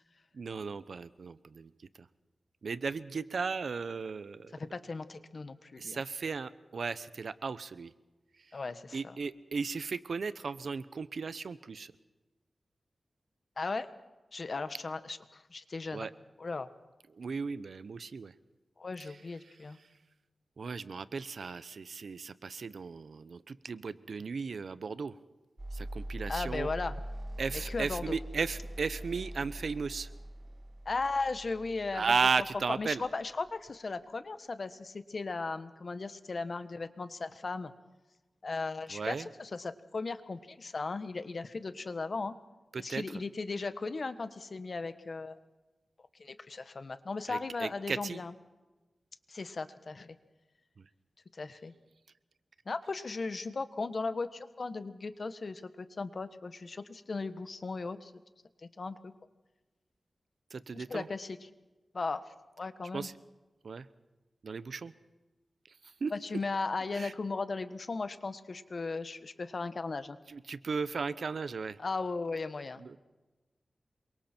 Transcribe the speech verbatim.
Non, non, pas non, pas David Guetta. Mais David Guetta, Ça heu, fait pas tellement techno non plus, lui, ça hein. fait un ouais, c'était la house, lui. Ouais, c'est Et, ça. et, et il s'est fait connaître en faisant une compilation plus. Ah ouais? J'ai alors je te ra j j'étais jeune, hein. Ouais. Oh là! Oui, oui, ben moi aussi, ouais. Ouais, j'ai oublié depuis, hein. Ouais, je me rappelle, ça, c'est, c'est, ça passait dans, dans toutes les boîtes de nuit euh, à Bordeaux. Sa Ah ben compilation voilà, mais F, que à F, me, Bordeaux. F, F me, I'm famous. Ah je oui, heu, avec le Ah, tu t'en coffre-fort, mais je rappelles? crois pas je crois pas que ce soit la première ça, parce que c'était la comment dire? C'était la marque de vêtements de sa femme. Heu, je suis pas sûre Ouais, que ce soit sa première compile ça, hein. Il a il a fait d'autres choses avant, hein. Parce qu'il peut-être. il était déjà connu, hein, quand il s'est mis avec, heu, bon qui n'est plus sa femme maintenant, mais ça Avec, arrive à à avec des gens Cathy. bien. C'est ça, tout à fait, Ouais. tout à fait. Non, après je je je suis pas contre, dans la voiture quoi, David Guetta, c'est ça peut être sympa, tu vois? Je suis surtout si tu es dans les bouchons et autres, ça te ça te détend un peu, quoi. Ça te Plus que la détend? classique. Bah, ouais, quand Je même. pense, ouais, dans les bouchons. Bah, tu mets A Aya Nakamura dans les bouchons, moi je pense que je peux je je peux faire un carnage, hein. Tu, tu peux faire un carnage, ouais. Ah ouais, ouais, il y a moyen.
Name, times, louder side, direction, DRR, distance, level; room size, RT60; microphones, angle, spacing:
voice 1, 0.3-1.7 2.6-4.6 5.8-7.9 8.9-11.9 15.9-16.1 17.1-18.3 19.0-19.1 20.6-25.1 25.7-26.7 27.4-30.1 31.9-33.0 38.9-39.3 42.7-43.0 47.3-48.2 60.5-61.1 62.9-63.1 63.6-63.9 64.4-64.9 66.0-66.1 66.9-67.1 70.3-71.8 72.8-73.0, right 5 dB, 75° right, 15 dB, 0.9 m, -35 dB
voice 2, 4.6-6.0 8.5-9.2 13.6-13.9 14.3-16.1 16.4-16.7 18.8-19.8 26.3-27.0 27.7-28.1 30.8-32.1 32.8-37.7 38.4-42.3 42.8-45.4 46.2-48.3 49.3-50.1 51.3-51.7 52.6-58.1 58.6-59.1 60.7-61.5 61.9-62.2 62.6-63.1 66.1-70.2 71.8-72.8, left 3 dB, 55° left, 11 dB, 1.3 m, -37 dB
sound 1, 25.6-33.7, right 1 dB, 25° right, 3.2 m, -43 dB
27.5 x 24.0 x 4.5 m, 1.1 s
wide cardioid pair, 90°, 0 cm